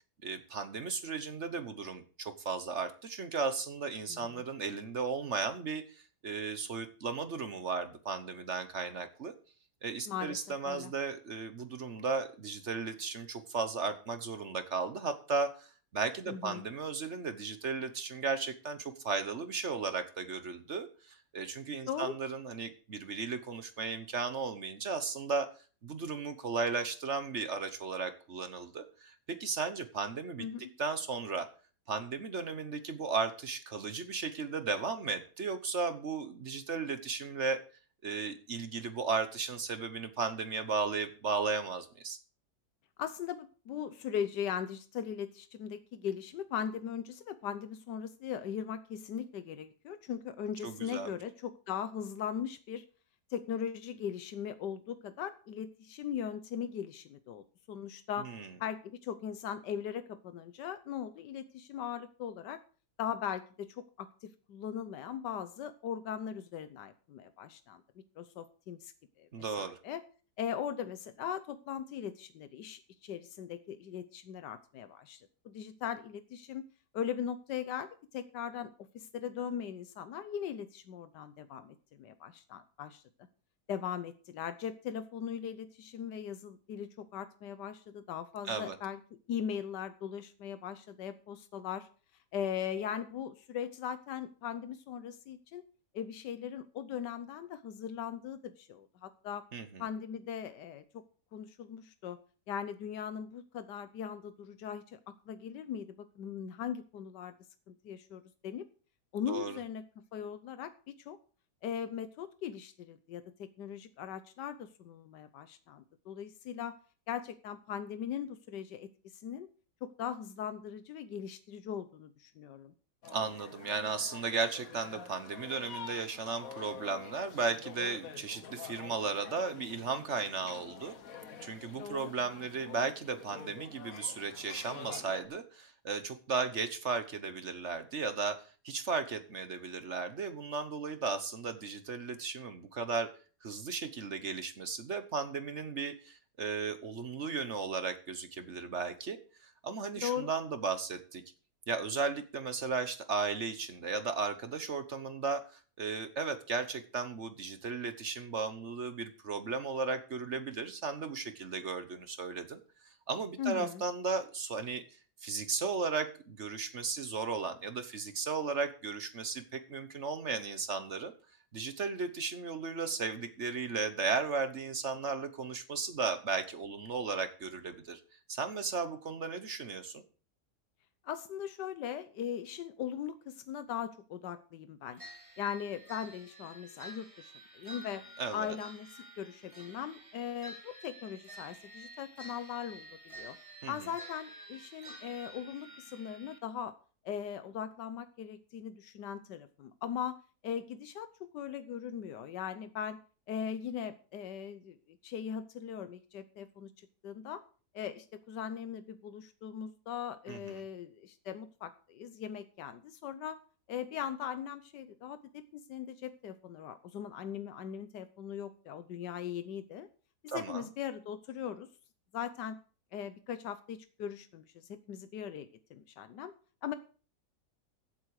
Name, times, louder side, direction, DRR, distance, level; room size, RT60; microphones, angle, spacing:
voice 1, 0.2-9.3 9.8-15.7 15.9-25.5 25.8-30.5 30.8-31.5 31.9-37.6 38.0-42.2 50.6-51.2 58.2-58.5 69.3-69.8 88.5-88.8 99.5-99.8 109.3-109.6 123.1-130.9 131.4-143.1 143.4-151.2 151.7-162.6 163.1-164.8 165.2-171.1 171.5-178.0 178.3-180.0 188.2-188.5 193.6-193.7 210.3-210.6 220.3-220.7, right 4 dB, 45° right, 10 dB, 1.3 m, -35 dB
voice 2, 4.1-4.4 10.1-10.4 10.6-10.9 16.3-16.6 21.9-22.2 30.4-30.6 43.0-52.8 53.3-58.3 58.6-62.6 63.0-67.8 68.2-68.9 69.2-69.3 69.6-70.0 70.4-76.6 76.9-83.0 83.7-89.0 89.3-91.9 92.3-95.6 95.9-99.4 99.8-100.8 101.3-102.2 102.5-107.3 107.7-108.7 109.1-111.2 111.6-116.7 117.1-119.5 119.8-122.7 131.7-132.1 150.0-150.3 163.4-163.8 181.0-185.0 185.4-188.0 188.3-193.4 193.7-196.7 197.0-200.2 200.4-203.0 203.3-207.4 207.7-213.4 213.7-219.9 220.2-221.7 222.1-222.6 222.9-226.3 226.6-226.7, left 9 dB, 90° left, 11 dB, 1.5 m, -39 dB
sound 1, 123.0-135.3, left 7 dB, 60° left, 1.5 m, -48 dB
sound 2, 185.0-196.4, right 1 dB, 20° right, 2.1 m, -50 dB
15.0 x 8.3 x 4.8 m, 0.38 s
omnidirectional pair, 1.8 m